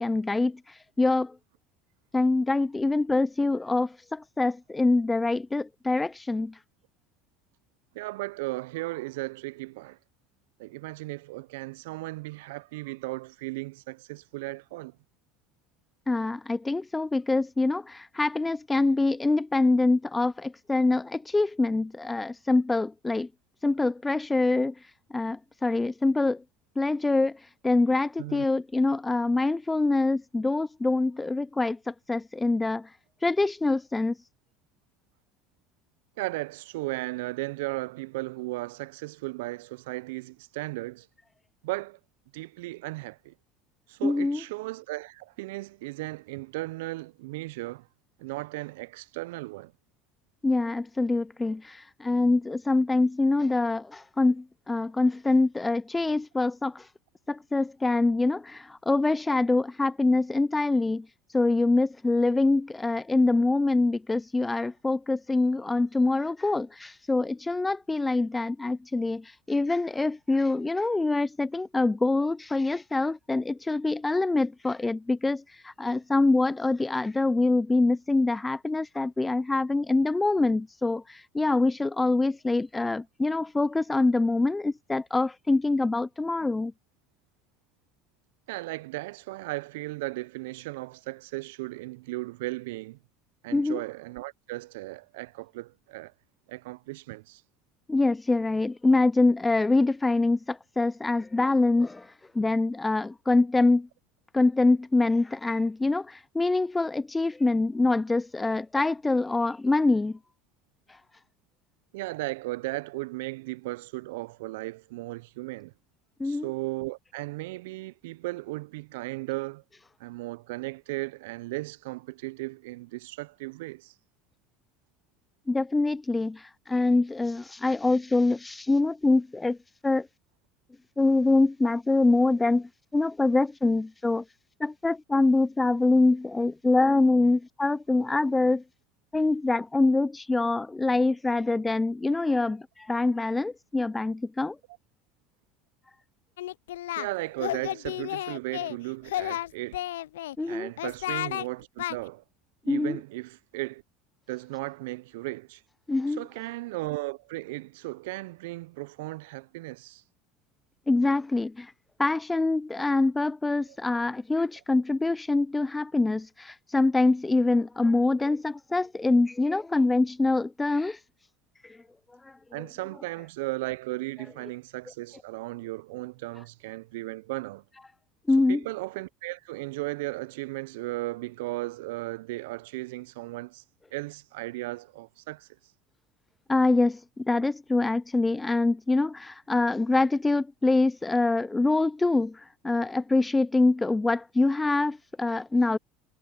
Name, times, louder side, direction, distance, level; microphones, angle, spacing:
voice 1, 0.0-1.4 2.1-6.6 16.1-23.3 23.6-26.4 26.8-34.2 44.0-44.4 50.4-56.9 57.3-86.7 93.5-93.8 97.9-103.9 104.3-110.2 110.9-111.0 116.2-116.5 125.5-129.6 129.8-130.1 131.0-134.2 134.6-138.6 139.1-144.6 150.4-150.7 152.7-153.0 155.9-156.2 160.9-161.7 162.0-171.0 171.6-171.8 172.2-172.4 178.3-178.6 186.5-195.8, left 2 dB, 15° left, 0.4 m, -25 dB
voice 2, 7.9-10.0 10.6-15.0 28.2-28.5 36.2-41.1 41.6-42.0 42.3-43.3 43.9-47.9 48.2-49.7 88.5-93.0 93.4-96.1 96.5-97.4 111.9-115.7 116.2-119.6 120.0-123.9 147.0-149.8 150.5-152.2 152.6-153.8 154.3-155.6 156.1-160.0 163.7-163.8 172.5-177.6 178.5-183.6 183.9-185.5, right 21 dB, 70° right, 0.5 m, -36 dB
Singing, 146.4-147.1 147.4-148.8 149.1-150.3 150.8-151.5 151.8-152.0, left 14 dB, 80° left, 0.4 m, -32 dB
hypercardioid pair, 70°, 0 cm